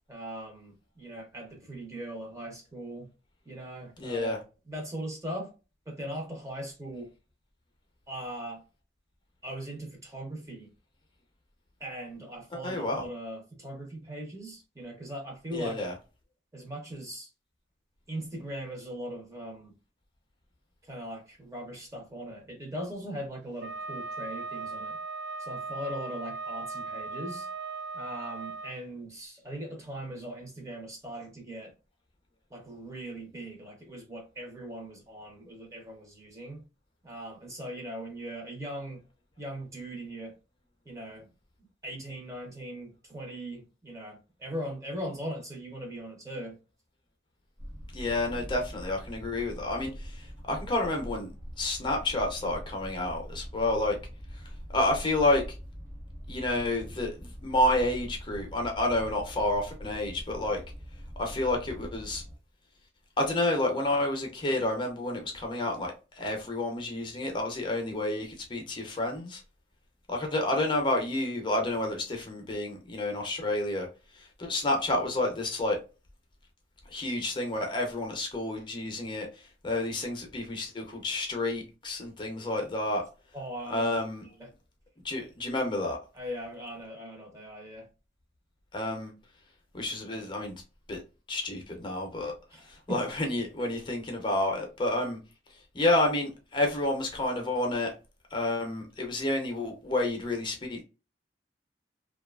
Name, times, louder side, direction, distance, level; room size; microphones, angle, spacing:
voice 1, 0.1-3.1 3.5-4.3 4.7-5.5 5.9-7.1 8.1-8.6 9.4-10.7 11.8-15.8 16.5-17.3 18.1-19.7 20.9-25.0 25.4-27.5 27.9-31.7 32.5-36.6 37.0-39.0 39.4-40.3 40.9-41.3 41.8-46.6 83.3-84.0 84.4-84.5 86.1-87.9 92.5-93.0, right 1 dB, 15° right, 0.6 m, -40 dB
voice 2, 4.0-4.4 12.6-13.0 15.5-15.9 47.9-51.3 51.6-54.0 54.7-55.4 56.3-60.6 61.2-62.2 63.2-69.4 70.1-73.9 74.2-75.8 76.9-79.3 79.6-83.0 83.7-84.2 85.0-86.0 88.7-89.1 89.7-90.6 90.9-91.0 91.3-92.3 92.7-95.2 95.7-97.9 98.3-100.8, left 1 dB, 25° left, 0.6 m, -29 dB
Wind instrument woodwind instrument, 23.6-28.7, right 3 dB, 70° right, 0.4 m, -38 dB
sound 1, 47.6-62.4, equal, 45° right, 1.0 m, -43 dB
2.7 x 2.3 x 2.2 m
head